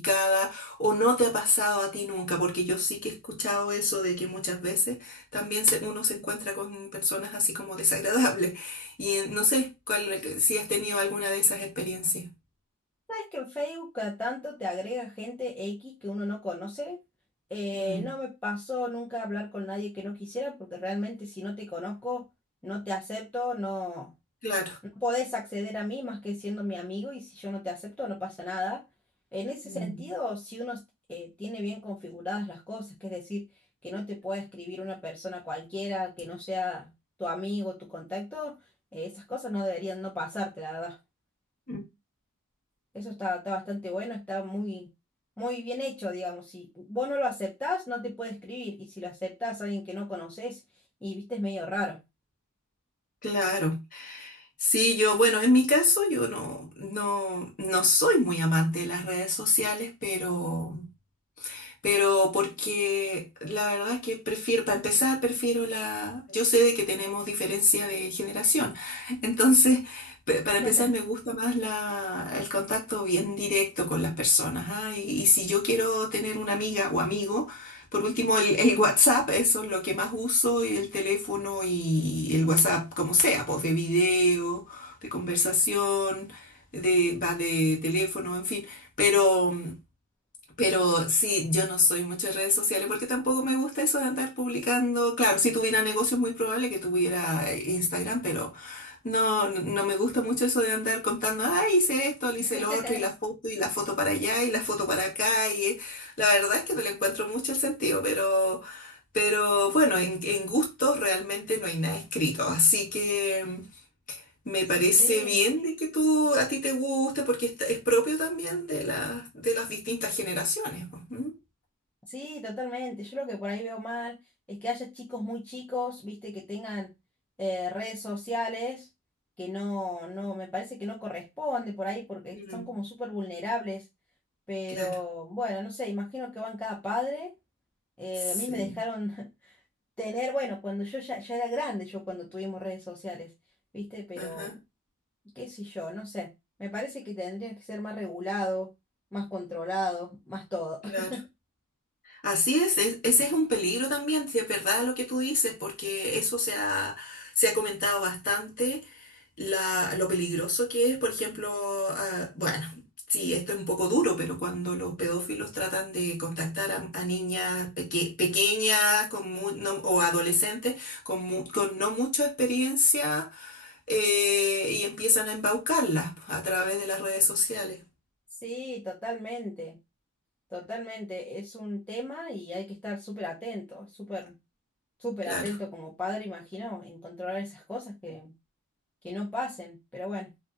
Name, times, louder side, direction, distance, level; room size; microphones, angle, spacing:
voice 1, 0.0-12.3 17.7-18.1 24.4-24.8 29.6-30.0 41.7-41.8 53.2-60.9 61.4-89.7 90.6-113.7 114.1-121.3 132.5-132.7 134.7-134.9 138.5-138.8 144.2-144.5 150.9-151.1 152.1-159.1 159.4-162.7 163.1-177.8 185.3-185.4, left 1 dB, 40° left, 0.9 m, -26 dB
voice 2, 13.1-17.0 17.5-22.2 22.6-24.1 25.0-28.8 29.3-30.8 31.1-33.4 33.8-36.9 37.2-38.5 38.9-41.0 42.9-44.9 45.4-50.6 51.0-52.0 70.6-70.9 102.5-103.0 115.0-115.4 122.1-124.2 124.5-126.9 127.4-128.9 129.4-133.8 134.5-137.3 138.0-139.3 140.0-143.3 143.7-144.6 145.4-146.3 146.6-148.7 149.1-151.2 178.4-179.8 180.5-184.4 185.0-188.3 189.0-190.3, left 1 dB, 5° left, 0.5 m, -34 dB
2.6 x 2.6 x 2.3 m
head